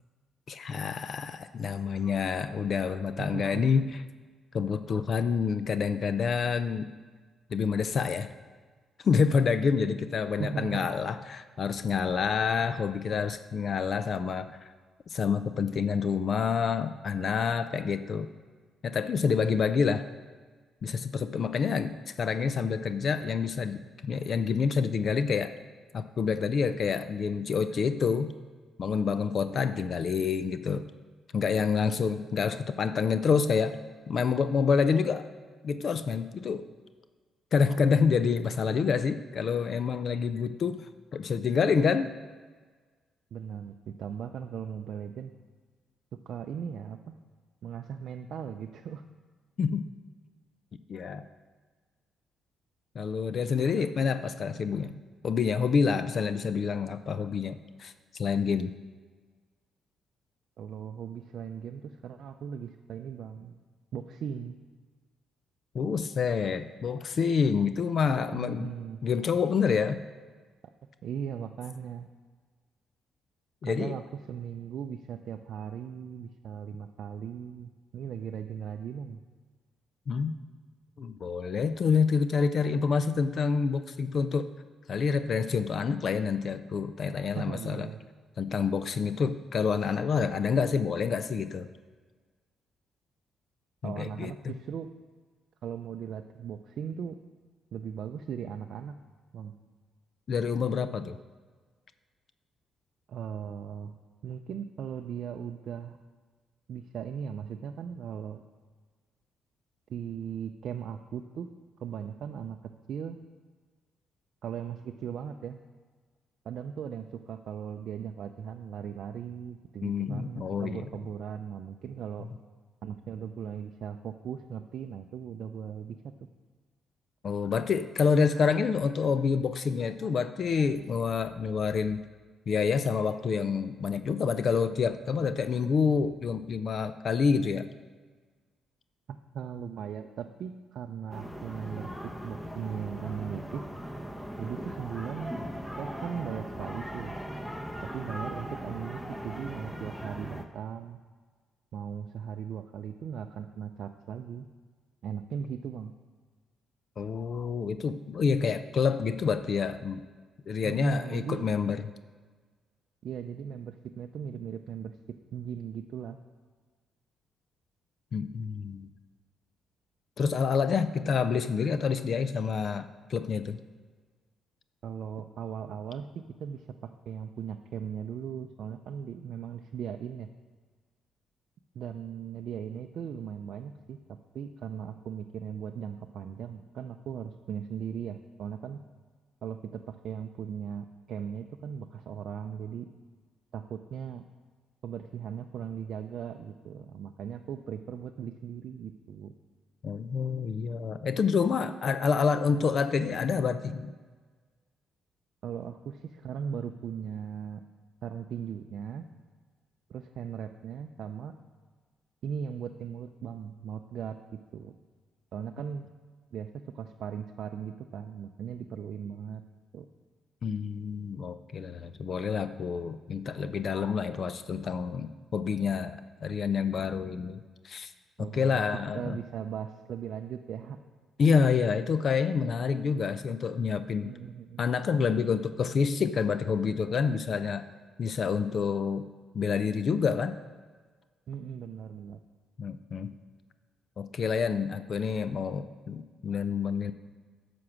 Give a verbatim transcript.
Ya, namanya udah rumah tangga ini kebutuhan kadang-kadang lebih mendesak ya daripada game. Jadi kita kebanyakan ngalah, harus ngalah, hobi kita harus ngalah sama sama kepentingan rumah, anak kayak gitu. Ya tapi bisa dibagi-bagi lah, bisa seperti makanya sekarang ini sambil kerja yang bisa yang gamenya bisa ditinggalin kayak aku bilang tadi ya kayak game C O C itu bangun-bangun kota ditinggalin gitu, nggak yang langsung nggak harus kita pantengin terus kayak main Mobile Mobile Legends juga gitu harus main itu kadang-kadang jadi masalah juga sih kalau emang lagi butuh nggak bisa ditinggalin kan. Benar, ditambah kan kalau Mobile Legends suka ini ya apa mengasah mental gitu. Iya, kalau dia sendiri main apa sekarang sibuknya, hobinya hobi lah misalnya bisa bilang apa hobinya selain game. Kalau hobi selain game tuh sekarang aku lagi suka ini bang, boxing. Buset, boxing itu mah mah Mm-mm. game cowok bener ya. Iya makanya kadang Jadi aku seminggu bisa tiap hari, bisa lima kali. Ini lagi rajin-rajinan. hmm, boleh tuh nanti aku cari-cari informasi tentang boxing tuh untuk kali referensi untuk anak lah ya nanti aku tanya-tanya lah masalah Mm-mm. tentang boxing itu kalau anak-anak tuh ada, ada nggak sih boleh nggak sih gitu. Oh, Kalau kayak anak-anak gitu. justru kalau mau dilatih boxing tuh lebih bagus dari anak-anak, bang. Dari umur berapa tuh? eh Mungkin kalau dia udah bisa ini ya, maksudnya kan kalau di camp aku tuh kebanyakan anak kecil, kalau yang masih kecil banget ya, kadang tuh ada yang suka kalau diajak latihan lari-lari gitu-gitu kan, Hmm, atau oh iya. kabur-kaburan. Nah mungkin kalau anaknya udah mulai bisa fokus ngerti, nah itu udah mulai bisa tuh. Oh, berarti kalau dari sekarang ini untuk hobi boxingnya itu berarti ngeluar- ngeluarin biaya sama waktu yang banyak juga. Berarti kalau tiap kamu ada tiap minggu lima, lima kali gitu ya. Nah, lumayan, tapi karena aku memiliki boxingnya yang unlimited, jadi tuh sebulan kita kan bayar sekali tuh, tapi bayar untuk unlimited, jadi mau tiap hari datang, mau sehari dua kali itu nggak akan kena charge lagi. Enaknya di situ bang. Oh, itu oh iya kayak klub gitu berarti ya. Hmm, Riannya Mm-mm, ikut iya. member. Iya, jadi membershipnya itu mirip-mirip membership gym gitulah. Hmm. Terus alat-alatnya kita beli sendiri atau disediain sama klubnya itu? Kalau awal-awal sih kita bisa pakai yang punya campnya dulu, soalnya kan di, memang disediain ya. Dan nyediainnya itu lumayan banyak sih, tapi karena aku mikirnya buat jangka panjang, kan aku harus punya sendiri ya. Soalnya kan kalau kita pakai yang punya campnya itu kan bekas orang, jadi takutnya kebersihannya kurang dijaga gitu. Makanya aku prefer buat beli sendiri gitu. Oh iya. Itu di rumah alat-alat untuk latihannya ada berarti. Kalau aku sih sekarang baru punya sarung tinjunya, terus hand wrapnya, sama ini yang buat di mulut bang, mouth guard gitu. Soalnya kan biasa suka sparring-sparring gitu kan, makanya diperluin banget gitu. Hmm, oke lah. Coba boleh lah aku minta lebih dalam lah informasi tentang hobinya Rian yang baru ini. Oke Oke, lah. nanti kita bisa bahas lebih lanjut ya. Iya, iya. Itu kayaknya menarik juga sih untuk nyiapin anak kan lebih untuk ke fisik kan. Berarti hobi itu kan bisanya bisa untuk bela diri juga kan. Benar-benar. Mm-mm. Oke lah Yan. Aku ini mau men- men-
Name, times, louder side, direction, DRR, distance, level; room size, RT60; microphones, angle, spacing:
voice 1, 0.5-4.0 4.5-6.9 7.5-8.3 9.0-14.6 15.1-18.3 18.8-20.1 20.8-25.5 25.9-28.3 28.8-30.9 31.3-33.8 34.1-35.3 35.6-36.7 37.5-40.8 41.1-42.1 49.6-49.9 50.9-51.2 53.0-55.0 55.2-58.7 65.7-68.7 69.0-70.0 73.6-73.9 80.1-80.4 81.0-84.5 84.9-87.9 88.4-91.7 93.8-94.3 100.3-101.2 119.8-120.8 127.2-132.0 132.5-137.7 157.0-160.1 160.5-161.8 168.1-168.9 170.2-173.6 199.8-203.9 220.4-226.0 226.2-227.9 228.2-229.2 231.2-234.1 234.6-237.7 238.0-239.1 239.3-240.4 242.6-243.2 244.0-246.9, left 6 dB, 55° left, 12 dB, 0.4 m, -28 dB
voice 2, 3.2-3.6 10.4-10.9 31.8-32.4 43.3-45.3 46.3-47.2 47.6-49.0 60.6-63.6 63.9-64.6 68.3-69.0 71.0-72.1 73.6-74.0 74.3-79.2 87.4-88.0 93.8-94.9 95.6-97.2 97.7-98.9 99.3-99.5 103.1-104.0 104.2-106.0 106.7-108.4 109.9-111.5 111.8-112.6 112.9-113.2 114.4-115.6 116.4-122.3 122.8-126.0 139.3-141.9 142.2-143.6 144.4-145.3 145.8-147.1 147.8-151.0 151.7-154.5 155.0-155.9 160.6-161.5 163.0-165.0 165.3-166.2 174.8-180.3 181.7-184.0 184.3-188.8 189.4-192.9 193.5-194.2 194.8-199.3 205.4-207.6 208.0-209.0 209.9-211.3 212.2-214.2 214.5-214.7 215.3-215.9 216.3-219.4 219.7-219.9 228.2-228.7 228.9-230.8 234.0-234.7 241.3-242.2, right 8 dB, 65° right, 5 dB, 0.4 m, -38 dB
Distant Japanese bar, 141.1-150.5, equal, 5° left, 0.9 m, -39 dB
9.7 x 6.0 x 6.1 m, 1.5 s
cardioid pair, 90°, 0 cm